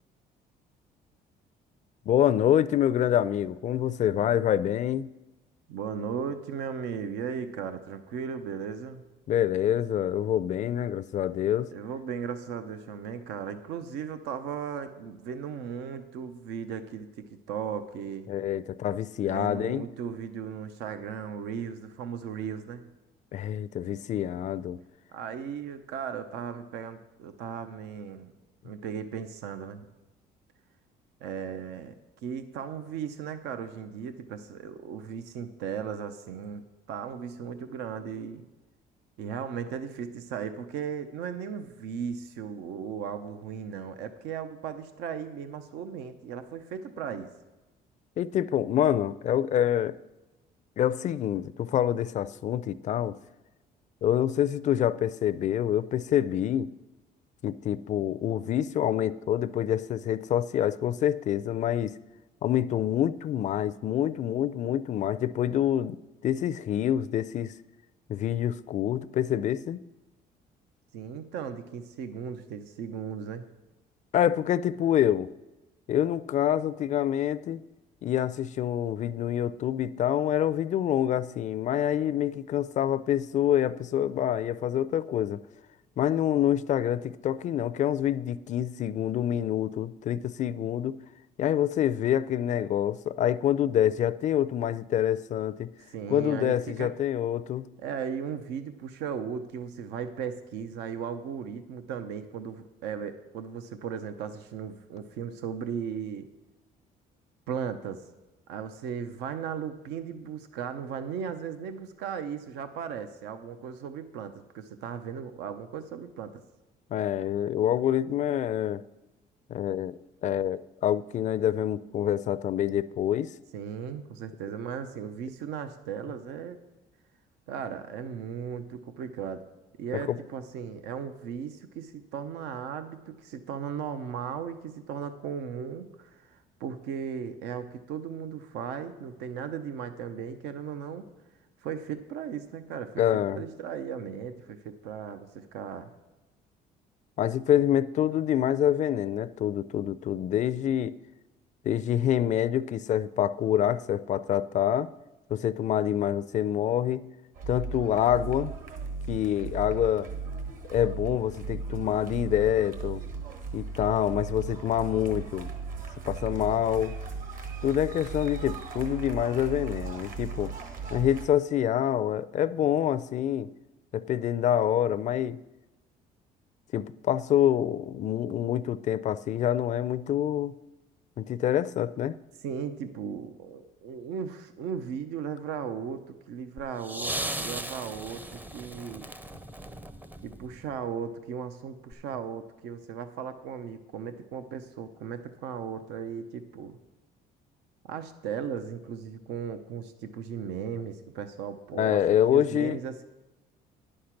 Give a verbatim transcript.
Boa noite, meu grande amigo. Como você vai? Vai bem? Boa noite, meu amigo. E aí, cara? Tranquilo? Beleza? Beleza, eu vou bem, né? Graças a Deus. Eu vou bem, graças a Deus também, cara. Inclusive, eu tava vendo muito vídeo aqui de TikTok, Eita, tá vendo viciado, hein? muito vídeo no Instagram, Reels, o famoso Reels, né? Eita, viciado. Aí, cara, eu tava me pegando, eu tava me, me peguei pensando, né? É, que tá um vício, né, cara? Hoje em dia, tipo, essa- o vício em telas, assim, tá um vício muito grande. E realmente é difícil de sair, porque não é nem um vício ou algo ruim, não. É porque é algo para distrair mesmo a sua mente. E ela foi feita para isso. E tipo, mano, é, o- é, é o seguinte, tu falou desse assunto e tal. Eu não sei se tu já percebeu, eu percebi que, tipo, o vício aumentou depois dessas redes sociais, com certeza, mas aumentou muito mais, muito, muito, muito mais depois do, desses reels, desses vídeos curtos, percebesse? Sim, então, de quinze segundos, trinta segundos, né? É, porque tipo eu, eu no caso antigamente ia assistir um vídeo no YouTube e tal, era um vídeo longo assim, mas aí meio que cansava a pessoa e a pessoa bah, ia fazer outra coisa. Mas no, no Instagram, TikTok não, que é uns vídeos de quinze segundos, um minuto, trinta segundos, e aí você vê aquele negócio, aí quando desce já tem outro mais interessante, Sim, quando aí desce já fica. tem outro. É, aí um vídeo puxa outro, que você vai e pesquisa. Aí o algoritmo também, quando, é, quando você, por exemplo, está assistindo um, um filme sobre plantas. Aí você vai na lupinha de buscar, não vai nem às vezes nem buscar isso, já aparece alguma coisa sobre plantas, porque você tava vendo alguma coisa sobre plantas. É, o algoritmo é. É, é algo que nós devemos conversar também depois. Sim, com certeza, mas assim, o vício nas telas é, cara, é muito complicado. E É, é com- tipo assim, é um vício que se torna hábito, que se torna normal e que se torna comum, porque é o que todo mundo faz, não tem nada demais também, querendo ou não, foi feito pra isso, né, cara? Foi feito pra é, distrair a mente, foi feito pra você ficar. mas infelizmente tudo demais é veneno, né? Tudo, tudo, tudo. Desde, desde remédio que serve para curar, que serve para tratar. Se você tomar demais, você morre. Tanto água, que água é bom, você tem que tomar direto e tal. Mas se você tomar muito, você passa mal. Tudo é questão de, tipo, tudo demais é veneno. E, tipo, na rede social é, é bom, assim, dependendo da hora, mas, tipo, passou mu- muito tempo assim, já não é muito, muito interessante, né? Sim, tipo, um, um vídeo leva a outro, que livra a outro, que leva a outro, que, que puxa a outro, que um assunto puxa a outro, que você vai falar com um amigo, comenta com uma pessoa, comenta com a outra, e tipo, as telas, inclusive com, com os tipos de memes que o pessoal posta, É, é que os memes hoje, assim.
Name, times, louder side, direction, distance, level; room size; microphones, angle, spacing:
voice 1, 2.1-5.1 9.3-11.7 18.3-19.8 23.3-24.8 48.2-49.9 50.8-53.2 54.0-56.7 57.4-61.9 62.4-66.0 66.2-67.5 68.1-69.8 74.1-75.3 75.9-77.6 78.0-85.4 86.0-91.0 91.4-95.7 96.1-97.7 116.9-118.8 119.5-119.9 120.2-123.3 129.9-130.2 143.0-143.4 147.2-151.0 151.6-154.9 155.3-157.1 157.5-158.5 159.1-160.1 160.7-163.0 163.5-165.5 166.0-167.0 167.6-170.5 170.9-173.5 173.9-175.4 176.7-180.5 181.2-182.2 201.7-202.8, left 10 dB, 45° left, 0.4 m, -26 dB
voice 2, 5.7-9.1 11.7-18.3 19.2-22.9 25.1-28.3 28.6-29.9 31.2-31.9 32.2-36.6 36.9-38.5 39.2-47.3 70.9-73.5 95.9-96.9 97.8-106.3 107.5-108.0 108.5-116.4 123.5-126.6 127.5-129.4 129.8-141.0 141.6-145.9 182.4-186.0 186.3-189.1 190.2-196.8 197.8-202.0 202.3-203.0, right 7 dB, 90° right, 0.7 m, -36 dB
sound 1, 157.4-171.3, right 4 dB, 55° right, 1.3 m, -37 dB
sound 2, 186.6-190.8 191.9-192.0, right 1 dB, 10° right, 0.5 m, -37 dB
10.0 x 6.5 x 5.8 m
cardioid pair, 110°, 17 cm